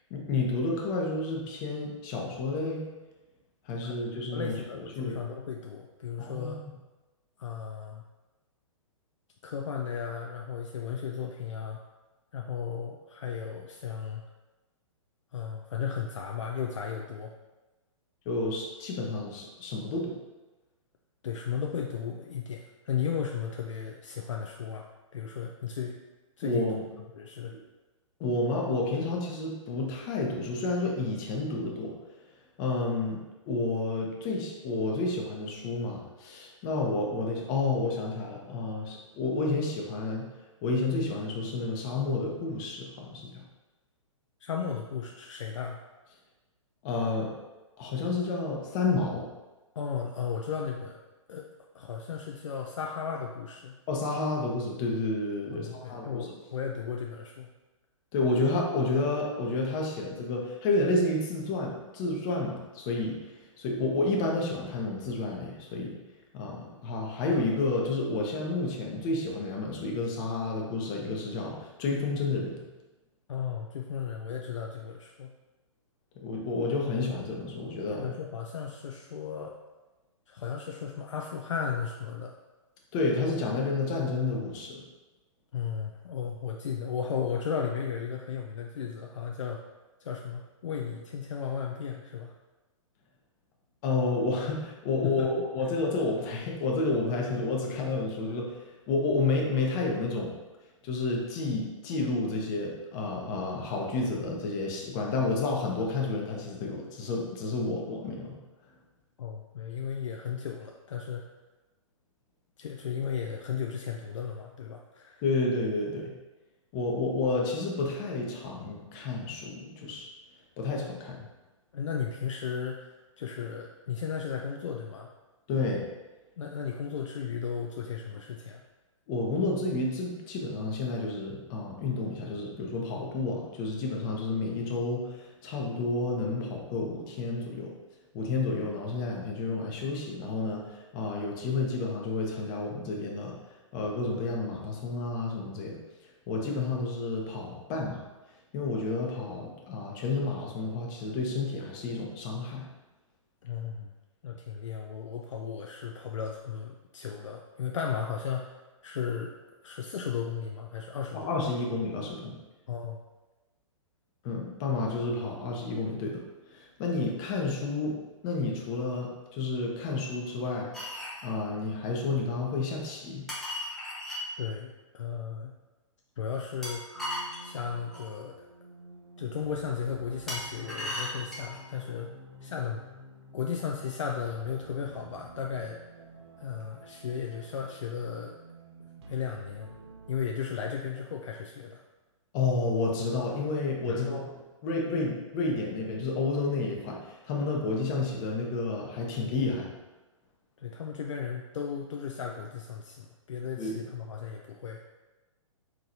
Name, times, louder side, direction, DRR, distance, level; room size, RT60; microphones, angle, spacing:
voice 1, 0.1-2.9 3.6-5.2 6.2-6.6 18.2-20.2 26.4-26.8 28.2-31.9 32.6-40.3 40.6-43.4 46.8-47.3 47.8-49.3 53.9-56.3 58.1-66.0 66.3-72.7 76.2-78.0 82.9-84.8 93.8-100.3 100.8-108.4 115.2-116.1 116.7-120.1 120.6-121.2 125.5-125.8 129.1-137.7 138.1-143.3 143.7-145.8 146.3-148.0 148.5-152.6 161.1-162.3 164.2-168.0 168.2-170.7 171.2-173.3 192.3-194.2 194.6-199.7 203.6-203.8, left 3 dB, 35° left, -1 dB, 0.9 m, -30 dB
voice 2, 4.3-6.6 7.4-8.0 9.4-11.8 12.3-14.2 15.3-17.3 21.2-24.8 25.1-26.0 26.4-26.7 27.1-27.5 44.4-45.8 49.8-51.0 51.3-51.5 51.7-53.7 55.5-57.5 73.3-75.3 77.9-79.5 80.3-82.3 85.5-89.6 90.0-92.3 95.0-95.3 109.2-111.2 112.6-115.2 121.7-125.1 126.4-128.6 153.4-153.9 154.2-158.6 158.8-159.3 159.6-161.5 162.7-163.0 174.4-175.5 176.2-176.8 177.4-178.4 179.2-182.1 182.4-182.8 183.3-185.8 186.4-188.4 189.1-189.7 190.1-191.8 193.9-194.2 200.6-204.8, left 7 dB, 65° left, 1 dB, 0.4 m, -35 dB
sound 1, 170.7-171.2 173.3-174.2 176.6-178.1 180.3-181.6, left 1 dB, ahead, 1.0 m, -36 dB
sound 2, 176.9-190.2, right 1 dB, 50° right, 0.8 m, -50 dB
4.5 x 3.7 x 2.6 m, 1.1 s
figure-of-eight pair, 120°, 17 cm